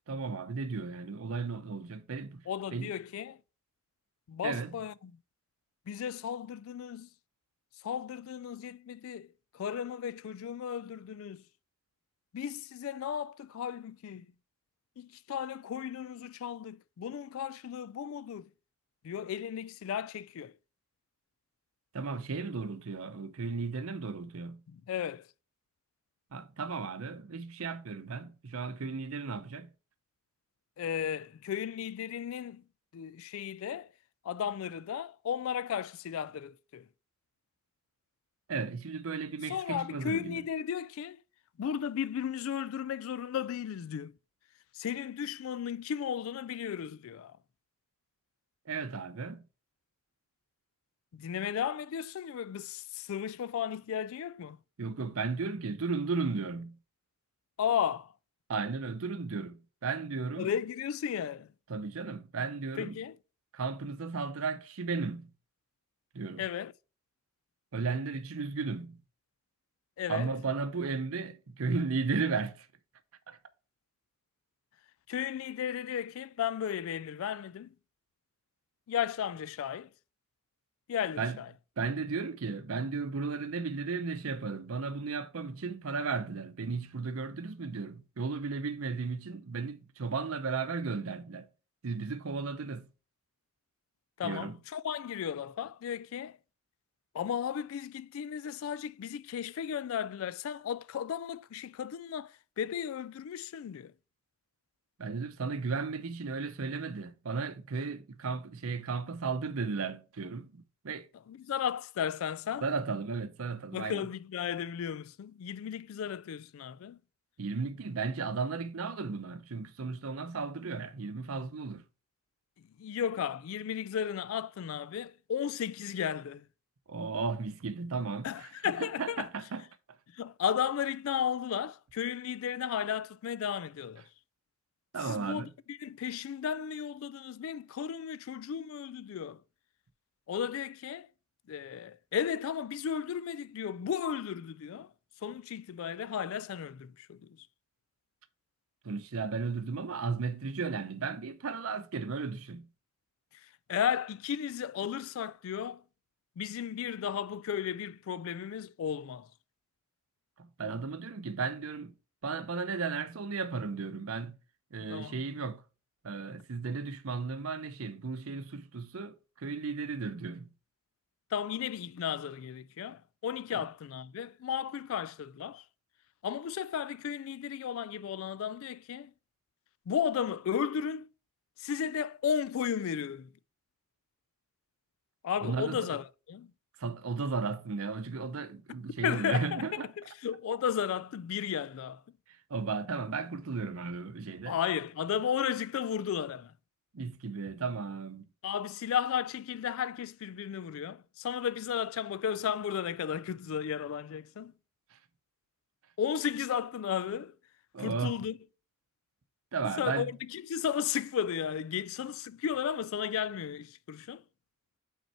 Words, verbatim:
Tamam abi, ne diyor yani? Olay ne olacak? Ben, O da ben, diyor ki evet. basbayağı bize saldırdınız. Saldırdığınız yetmedi. Karımı ve çocuğumu öldürdünüz. Biz size ne yaptık halbuki? İki tane koyununuzu çaldık. Bunun karşılığı bu mudur? Diyor, elindeki silah çekiyor. Tamam, şeye mi doğrultuyor? Köyün liderine mi doğrultuyor? Evet. Ha, tamam abi. Hiçbir şey yapmıyorum ben. Şu an köyün lideri ne yapacak? Ee, köyün liderinin e, şeyi de adamları da onlara karşı silahları tutuyor. Evet. Şimdi böyle bir Meksika Sonra abi çıkmazı köyün gibi. lideri diyor ki burada birbirimizi öldürmek zorunda değiliz diyor. Senin düşmanının kim olduğunu biliyoruz diyor abi. Evet abi. Dinlemeye devam ediyorsun gibi bir sıvışma falan ihtiyacın yok mu? Yok yok, ben diyorum ki durun durun diyorum. Aa, Aynen öyle, durun diyorum. Ben araya diyorum, giriyorsun yani. tabii canım, ben diyorum Peki. kampınıza saldıran kişi benim diyorum. Evet. Ölenler için üzgünüm. Ama Evet. bana bu emri köyün lideri verdi. Köyün lideri de diyor ki ben böyle bir emir vermedim. Yaşlı amca şahit. Diğerleri Ben şahit. ben de diyorum ki ben diyor buraları ne bilirim ne şey yaparım. Bana bunu yapmam için para verdiler. Beni hiç burada gördünüz mü diyorum. Yolu bile bilmediğim için beni çobanla beraber gönderdiler. Siz bizi kovaladınız Tamam. diyorum. Çoban giriyor lafa. Diyor ki ama abi biz gittiğimizde sadece bizi keşfe gönderdiler. Sen ad- adamla şey kadınla bebeği öldürmüşsün diyor. Ben dedim sana güvenmediği için öyle söylemedi. Bana köy kamp şey kampa saldır dediler diyorum. Ve Bir zar at istersen zar sen. atalım, evet, zar atalım, Bakalım aynen. ikna edebiliyor musun? yirmilik bir zar atıyorsun abi. yirmilik değil, bence adamlar ikna olur buna. Çünkü sonuçta onlar saldırıyor yani. yirmi fazla olur. Yok abi. yirmilik zarını attın abi. on sekiz geldi. Oh, mis gibi, tamam. Adamlar ikna oldular. Köyün liderini hala tutmaya devam ediyorlar. Tamam Siz bu abi. adamı benim peşimden mi yolladınız? Benim karım ve çocuğum öldü diyor. O da diyor ki e, evet ama biz öldürmedik diyor. Bu öldürdü diyor. Sonuç itibariyle hala sen öldürmüş oluyorsun. Sonuçta ben öldürdüm ama azmettirici önemli. Ben bir paralı askerim, öyle düşün. Eğer ikinizi alırsak diyor bizim bir daha bu köyle bir problemimiz olmaz. Ben adama diyorum ki ben diyorum bana, bana ne denerse onu yaparım diyorum. Ben e, Tamam. şeyim yok. E, sizde ne düşmanlığım var ne şeyim. Bu şeyin suçlusu köyün lideridir diyorum. Tamam, yine bir ikna zarı gerekiyor. on iki attın abi. Makul karşıladılar. Ama bu sefer de köyün lideri olan gibi olan adam diyor ki bu adamı öldürün size de on koyun veriyorum. Abi Onlar o da da zar attı. sa- o da zar aslında ya. Çünkü o da şey oluyor. O da zar attı, bir geldi abi. Oba, tamam, ben kurtuluyorum abi bu şeyde. Hayır, adamı oracıkta vurdular hemen. Mis gibi, tamam. Abi silahlar çekildi, herkes birbirini vuruyor. Sana da bir zar atacağım, bakalım sen burada ne kadar kötü yaralanacaksın. on sekiz attın abi. Oh, Kurtuldun. tamam, Sen ben orada kimse sana sıkmadı yani. Ge- Sana sıkıyorlar ama sana gelmiyor hiç kurşun.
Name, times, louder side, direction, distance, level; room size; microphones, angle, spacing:
voice 1, 0.1-2.4 2.7-2.9 4.4-4.7 21.9-24.6 26.3-29.7 38.5-40.4 48.7-49.4 54.8-56.8 58.5-60.5 61.7-63.0 63.5-65.3 66.1-66.5 67.7-69.0 70.1-72.7 73.3-73.4 81.2-81.4 81.8-91.5 91.8-92.9 94.2-94.6 105.0-111.1 112.6-114.1 117.4-121.8 126.9-129.6 134.9-135.5 148.8-152.7 160.4-161.9 162.2-164.4 164.7-165.6 166.0-170.5 173.5-173.7 185.4-186.0 186.8-189.9 192.3-194.6 196.9-198.3 204.9-205.0 207.7-208.2 209.5-210.1, right 4 dB, 85° right, 0.7 m, -35 dB
voice 2, 2.5-3.4 4.3-5.1 5.9-7.1 7.8-11.4 12.3-14.3 15.0-18.5 19.0-20.5 24.7-25.3 30.8-32.6 32.9-33.9 34.2-36.9 39.5-41.2 41.6-44.2 44.7-47.4 51.1-54.6 57.6-58.1 60.4-61.5 62.8-63.2 66.4-66.7 70.0-70.3 75.1-77.7 78.9-79.9 80.9-81.5 94.2-96.4 97.1-103.9 111.3-112.7 113.7-117.0 122.8-126.5 128.2-129.3 130.1-134.1 135.1-139.4 140.3-141.1 141.5-144.9 145.2-147.5 153.4-155.8 156.4-159.3 164.9-165.1 171.3-175.6 176.2-179.1 179.9-181.1 181.6-183.3 185.2-186.5 189.0-192.0 194.5-196.5 198.4-204.5 206.0-207.4 207.8-208.4 209.8-214.2, left 8 dB, 75° left, 0.3 m, -34 dB
5.3 x 4.4 x 4.4 m
head